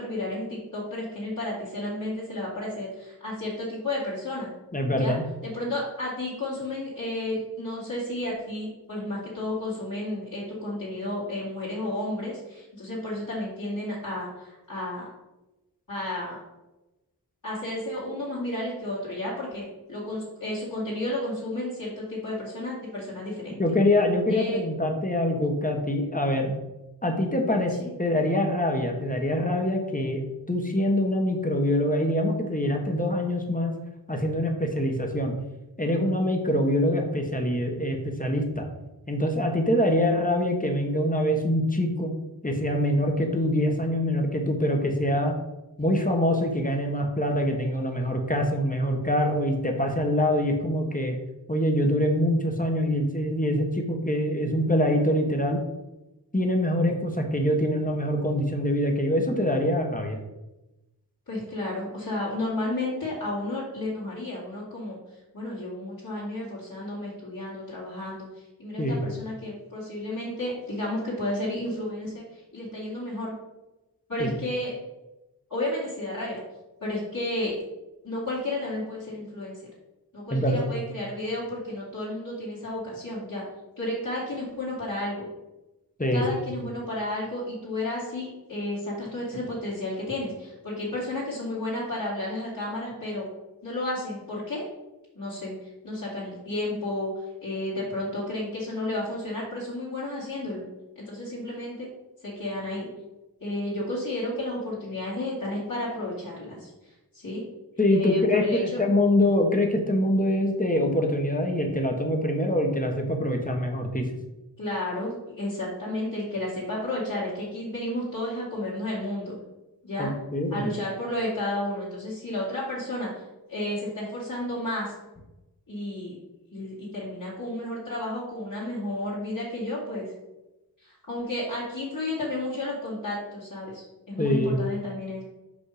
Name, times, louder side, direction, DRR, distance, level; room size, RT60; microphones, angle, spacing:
voice 1, 0.0-4.5 4.9-5.2 5.4-15.1 15.9-16.4 17.4-23.6 24.3-24.6 27.8-27.9 61.3-65.0 65.3-68.3 68.6-73.3 74.1-74.7 75.5-76.4 76.8-77.6 78.0-79.6 80.1-83.4 83.8-85.3 86.1-93.3 93.6-94.6 95.1-97.1 97.4-100.6 101.0-101.9 102.2-102.9 103.4-107.4 107.9-108.8 114.6-119.3 119.8-120.1 120.5-123.2 123.5-124.9 125.7-126.2 126.5-130.1 130.8-135.2, left 1 dB, 50° left, -8 dB, 2.5 m, -32 dB
voice 2, 4.7-5.2 23.6-26.5 27.0-27.7 28.0-30.2 30.5-33.7 34.1-35.3 35.8-38.7 39.1-42.1 42.4-45.3 45.8-51.2 51.5-55.6 56.3-60.2 68.8-69.0 74.2-74.3 80.3-80.7 86.0-86.4 107.8-114.0 120.0-120.7 134.2-134.6, left 1 dB, 20° left, 2 dB, 1.4 m, -24 dB
5.5 x 5.3 x 5.0 m, 0.99 s
wide cardioid pair, 40°, 40 cm